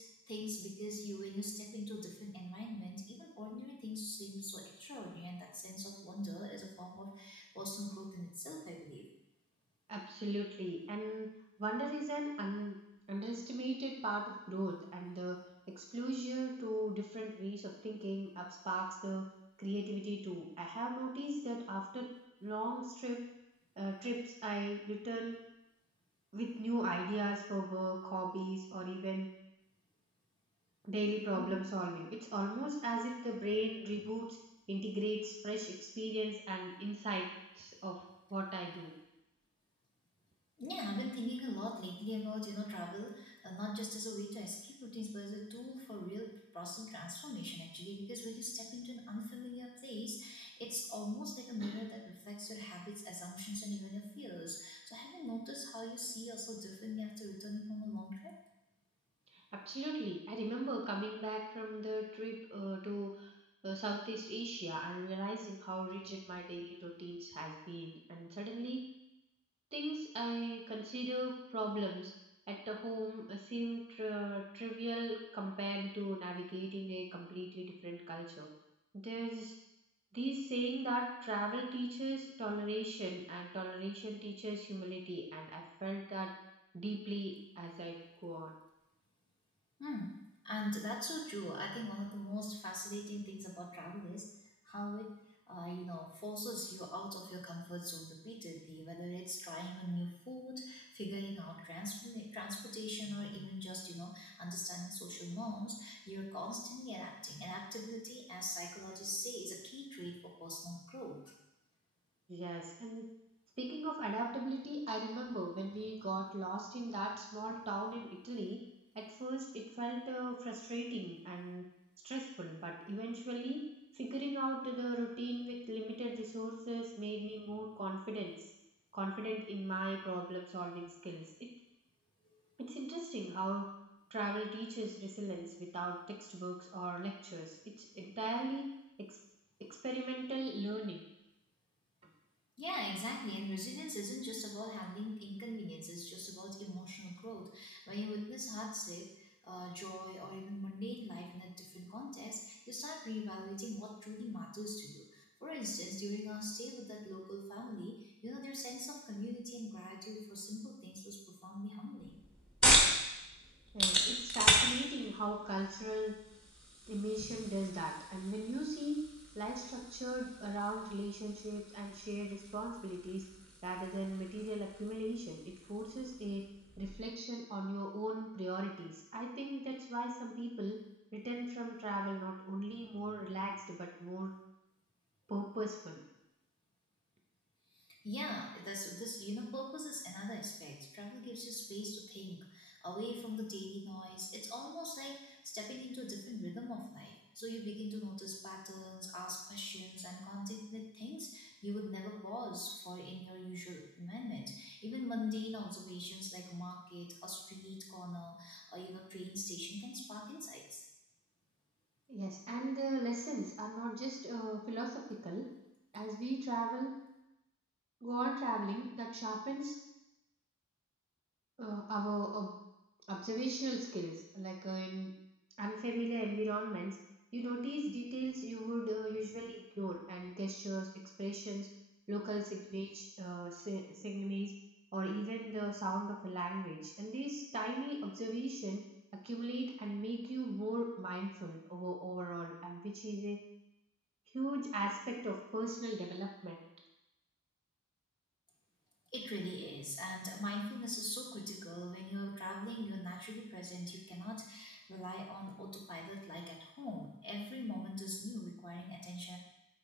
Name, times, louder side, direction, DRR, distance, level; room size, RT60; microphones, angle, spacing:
voice 1, 0.0-9.0 31.4-31.5 40.6-58.3 89.8-90.1 90.4-94.2 94.6-95.1 95.5-111.3 132.2-132.5 142.6-162.2 188.0-210.8 249.1-259.4, left 1 dB, 25° left, -1 dB, 1.2 m, -43 dB
voice 2, 9.9-11.3 11.6-12.8 13.1-15.4 15.7-19.3 19.6-22.1 22.4-23.2 23.8-25.4 26.3-29.3 30.8-34.4 34.7-37.3 37.5-38.0 38.3-38.9 51.6-51.7 59.3-63.4 63.6-68.8 69.7-72.1 72.5-78.5 79.0-79.5 80.1-86.3 86.7-88.0 88.2-88.6 112.3-113.1 113.6-118.6 118.9-121.7 122.0-123.6 123.9-128.4 128.9-131.3 132.7-133.7 134.1-138.7 139.0-139.2 139.6-141.0 163.7-166.2 166.9-169.0 169.3-173.2 173.6-176.5 176.8-180.8 181.1-184.3 185.3-186.0 212.1-215.4 215.9-216.9 218.0-219.8 221.6-222.5 223.1-225.1 225.6-227.0 227.3-230.9 231.2-231.7 232.1-234.5 234.9-238.8 239.2-243.4 244.3-246.6, right 1 dB, 30° right, 2 dB, 0.7 m, -39 dB
sound 1, 162.0-177.1, equal, 5° left, 1.0 m, -36 dB
7.1 x 4.2 x 4.6 m, 0.88 s
head